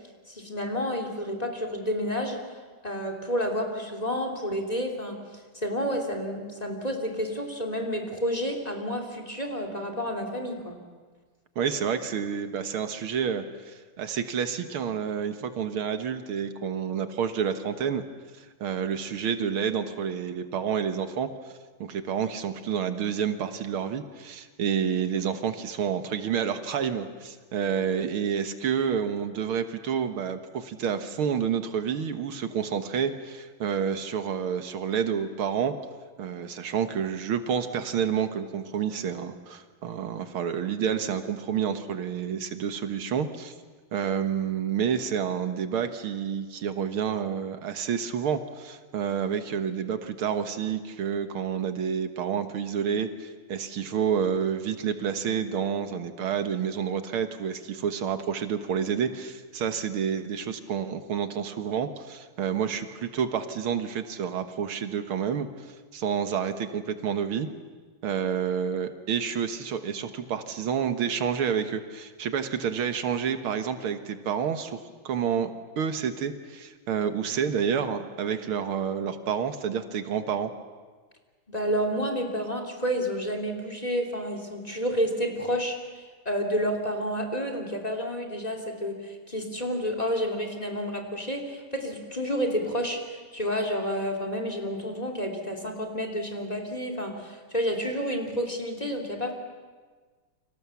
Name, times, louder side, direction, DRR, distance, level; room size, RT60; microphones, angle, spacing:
voice 1, 0.3-2.4 2.8-5.2 5.5-10.8 81.5-99.3, equal, 20° left, 4 dB, 3.1 m, -30 dB
voice 2, 11.6-18.0 18.4-21.3 21.8-35.7 36.2-43.5 43.9-65.5 65.9-67.5 68.0-80.5, right 7 dB, 80° right, 8 dB, 2.2 m, -29 dB
29.5 x 25.5 x 7.1 m, 1.4 s
omnidirectional pair, 2.3 m